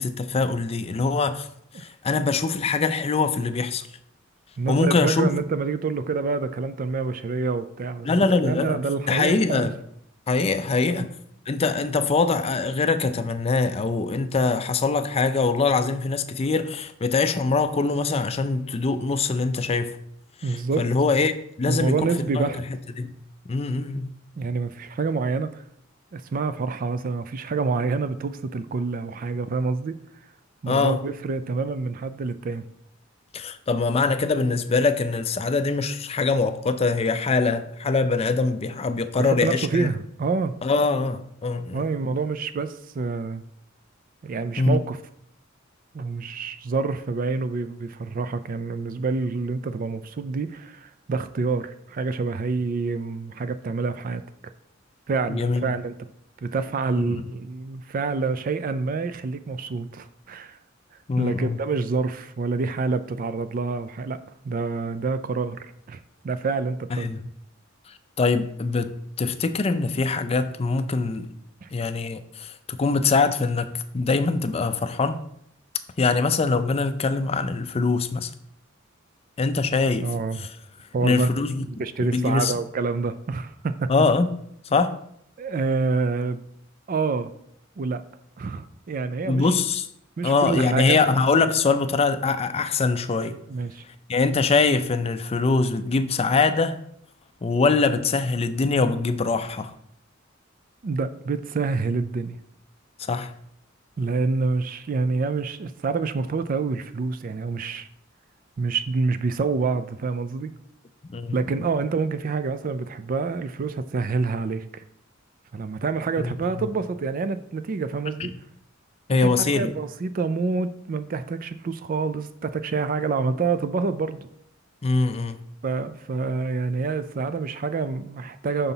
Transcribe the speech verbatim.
التفاؤل دي اللي هو انا بشوف الحاجة الحلوة في اللي بيحصل، انما وممكن الفكره ان اشوف. انت لما تيجي تقول له كده بقى ده كلام تنميه بشريه وبتاع لا مش لا لا لا لا لا، لا، ده ده الحقيقه. حقيقة. حقيقة حقيقة. انت انت في وضع غيرك يتمناه، او انت حصل لك حاجة، والله العظيم في ناس كتير بتعيش عمرها كله مثلا عشان تدوق نص اللي انت شايفه. فاللي بالظبط. هو ايه، لازم الموضوع يكون في نسبي دماغك بحت. الحتة دي. م-م. يعني ما فيش حاجه معينه اسمها فرحه مثلا، ما فيش حاجه معينه بتبسط الكل او حاجه، فاهم قصدي؟ الموضوع اه. بيفرق تماما من حد للتاني. طب ما معنى كده بالنسبة لك ان السعادة دي مش حاجة مؤقتة، هي حالة حالة بني ادم بيح- بيقرر بيحط نفسه يعيشها. فيها، اه. اه اه اه. اه الموضوع مش بس آه، يعني مش م. موقف ومش ظرف باين وبيفرحك. يعني بالنسبة لي اللي انت تبقى مبسوط دي ده اختيار، حاجة شبه أي حاجة بتعملها في حياتك، فعل جميل. فعل انت بتفعل فعل شيئا ما يخليك مبسوط. م- لكن ده م. مش ظرف ولا دي حالة بتتعرض لها أو حاجة، لا ده ده قرار، ده فعل انت بتعمله. أيوة. طيب بتفتكر ان في حاجات ممكن يعني تكون بتساعد في انك دايما تبقى فرحان؟ يعني مثلا لو جينا نتكلم عن الفلوس مثلا، انت شايف اه ان الحوار ده الفلوس بت- تشتري بتجيب السعادة الس... والكلام ده. اه اه صح. اه آه ولا. يعني هي مش بص، مش اه كل يعني هي حاجة. هقول لك السؤال بطريقة أ- أ- احسن شوية. ماشي. يعني انت شايف ان الفلوس بتجيب سعادة ولا بتسهل الدنيا وبتجيب راحة؟ ده بتسهل الدنيا، صح. لأن مش يعني هي مش السعادة مش مرتبطة أوي بالفلوس، يعني هو مش مش مش بيساووا بعض، فاهم قصدي؟ لكن اه انت ممكن في حاجة مثلا بتحبها الفلوس هتسهلها عليك، فلما تعمل حاجة بتحبها هتتبسط، يعني هي نت- نتيجة، فاهم قصدي؟ هي وفي حاجة وسيلة. بسيطة موت ما بتحتاجش فلوس خالص، ما بتحتاجش أي حاجة، لو عملتها هتتبسط برضه. امم. ف... ف يعني هي السعادة مش حاجة محتاجة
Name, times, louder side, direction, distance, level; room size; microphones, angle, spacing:
voice 1, 0.0-1.5 1.7-3.9 4.7-5.3 8.0-8.8 9.1-9.7 10.3-11.1 11.5-20.0 20.4-21.3 21.6-22.6 23.0-23.1 23.5-24.1 30.7-31.0 33.3-39.9 40.6-41.9 44.6-44.8 55.3-55.6 57.0-57.2 61.1-61.6 66.9-67.2 67.9-71.3 71.7-75.2 76.0-78.3 79.4-80.1 80.4-80.5 81.0-81.6 82.0-82.5 83.9-84.3 84.6-85.0 89.2-89.9 90.2-93.4 94.1-96.8 97.4-99.7 103.0-103.3 111.1-111.3 116.2-116.7 118.2-118.3 119.1-119.7 124.8-125.4, left 4 dB, 30° left, 0.4 m, -23 dB
voice 2, 4.6-8.1 8.4-9.7 10.8-11.1 20.4-20.9 21.7-22.6 24.4-25.6 26.1-30.0 30.6-32.7 39.2-40.5 41.7-43.4 44.2-45.0 45.9-54.5 55.1-55.9 56.4-60.6 61.2-64.2 64.4-66.0 66.2-67.1 71.6-71.7 80.0-80.5 80.9-81.3 81.6-83.9 85.4-86.5 86.9-87.3 87.8-88.0 88.4-89.5 90.2-91.0 93.5-93.8 100.8-102.4 104.0-107.9 108.6-110.5 111.3-114.8 115.5-118.3 119.1-124.3 125.6-128.7, right 4 dB, 45° right, 0.4 m, -27 dB
5.7 x 5.6 x 4.0 m
head